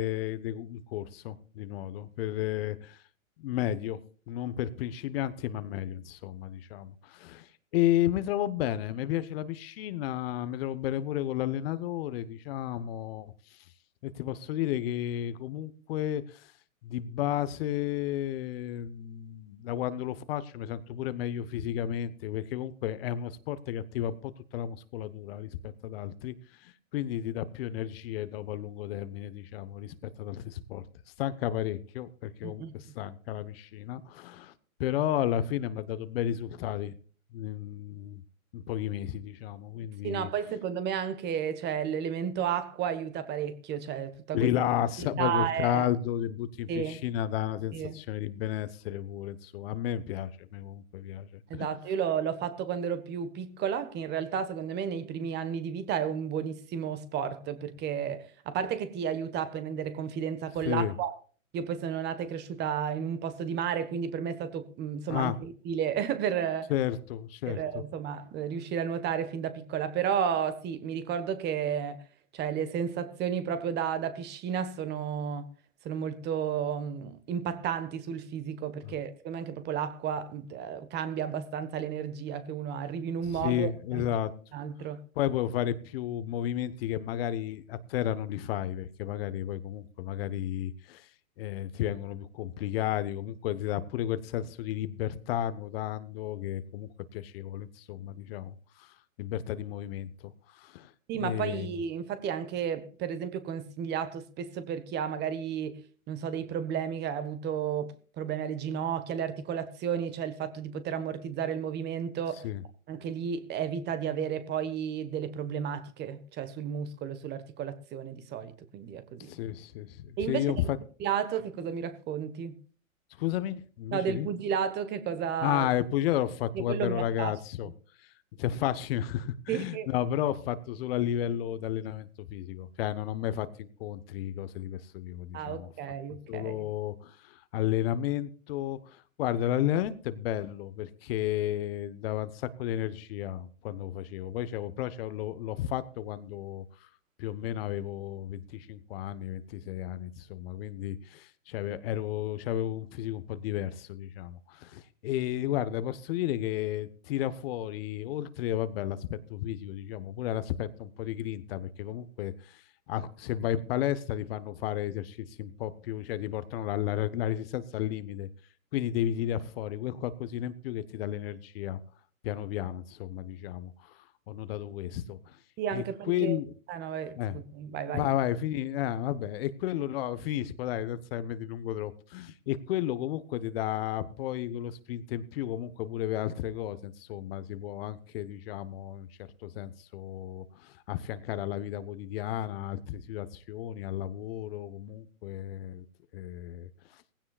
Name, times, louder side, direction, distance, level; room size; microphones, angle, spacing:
voice 1, 0.0-3.0 3.4-4.0 4.3-13.6 14.0-16.5 16.8-26.3 26.6-30.8 31.2-34.5 34.8-36.9 37.3-38.2 38.5-40.3 44.3-51.7 60.6-60.9 65.1-65.4 66.7-67.8 78.8-79.0 83.2-84.3 85.2-91.1 91.4-101.7 112.4-112.6 119.2-120.8 123.2-124.3 125.4-127.7 128.0-128.1 128.4-135.7 136.3-146.6 147.2-168.3 168.7-171.8 172.2-174.0 174.3-175.4 175.7-176.5 177.2-177.4 177.9-189.1 189.4-195.8 196.1-197.0, left 12 dB, 45° left, 1.2 m, -33 dB
voice 2, 32.4-32.7 40.0-44.5 45.0-45.9 46.7-47.0 47.7-48.0 51.5-61.1 61.5-66.7 67.5-72.0 72.3-75.5 75.8-84.0 84.5-85.0 101.1-112.5 112.9-119.3 120.2-120.7 121.0-122.6 123.9-125.7 126.5-127.3 129.5-129.9 135.3-136.6 175.6-176.4 176.7-178.1, right 8 dB, 25° right, 1.3 m, -32 dB
18.5 x 16.5 x 2.4 m
hypercardioid pair, 120°, 42 cm